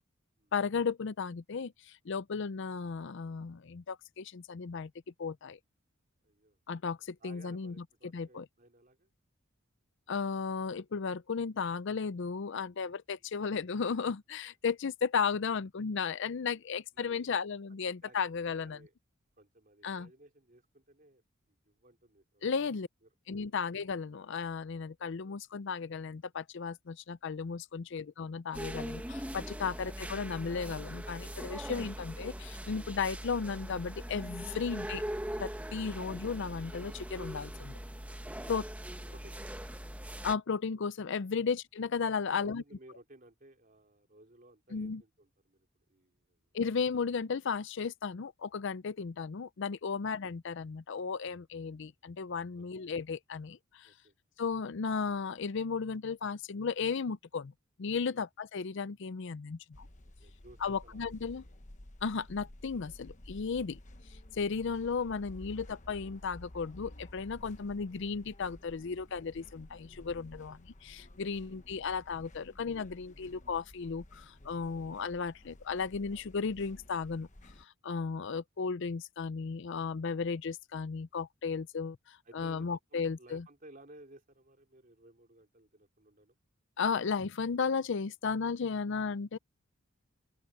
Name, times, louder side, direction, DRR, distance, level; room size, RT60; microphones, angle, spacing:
voice 1, 0.5-4.9 5.2-5.6 6.7-8.5 10.1-18.8 19.8-20.1 22.4-22.9 23.3-35.0 35.4-37.8 38.5-38.6 40.2-42.6 44.7-45.0 46.5-53.9 54.4-57.5 57.8-59.9 60.6-61.4 62.0-63.8 64.3-77.3 77.6-83.5 86.8-89.4, left 5 dB, 60° left, 0.5 m, -35 dB
voice 2, 6.2-6.6 7.2-9.1 13.1-13.3 16.9-17.3 18.0-18.2 18.4-18.9 19.4-21.2 21.5-22.6 23.4-23.5 27.9-28.0 31.6-31.7 39.1-39.5 41.4-41.5 42.2-46.4 49.9-50.1 52.6-52.7 53.8-54.1 58.1-58.3 60.0-61.1 71.3-71.6 74.6-75.0 82.2-86.4, right 1 dB, 40° right, 3.8 m, -58 dB
sound 1, 28.5-40.3, right 1 dB, 5° right, 1.2 m, -41 dB
sound 2, 59.7-77.6, left 1 dB, 35° left, 1.2 m, -53 dB
open air
head